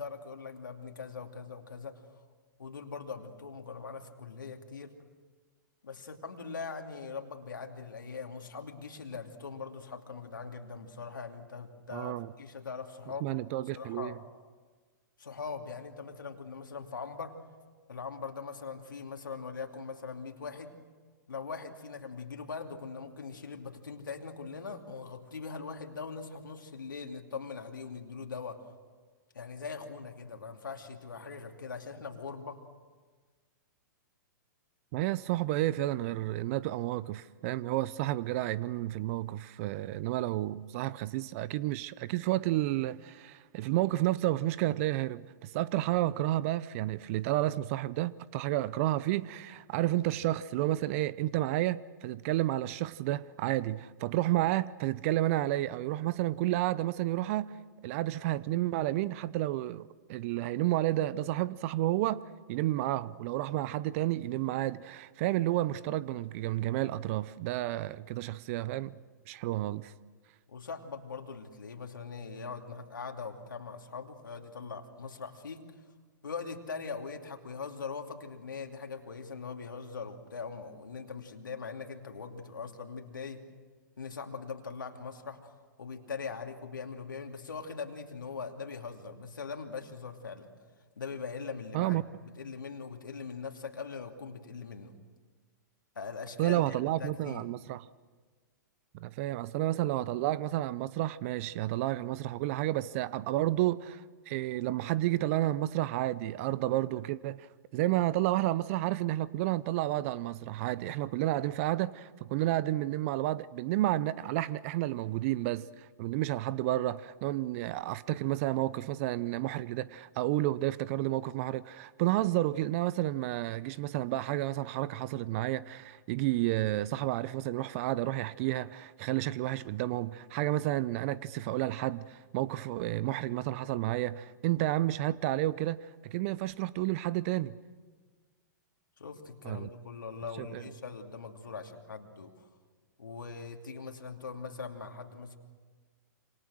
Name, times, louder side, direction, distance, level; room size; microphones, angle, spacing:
voice 1, 0.0-2.0 2.6-5.0 5.8-13.4 13.7-14.2 15.2-17.4 17.9-20.7 21.3-28.7 29.3-32.6 70.5-75.8 76.2-83.4 84.0-90.5 91.0-94.9 95.9-97.5 139.0-142.5 143.0-145.4, left 5 dB, 80° left, 2.8 m, -41 dB
voice 2, 11.9-12.3 13.2-14.1 34.9-57.6 57.8-62.2 62.5-68.9 69.3-69.9 91.7-92.0 96.4-97.9 98.9-137.5 139.4-139.7 140.4-140.6, right 15 dB, 45° right, 0.7 m, -31 dB
27.0 x 27.0 x 6.4 m
hypercardioid pair, 120°, 11 cm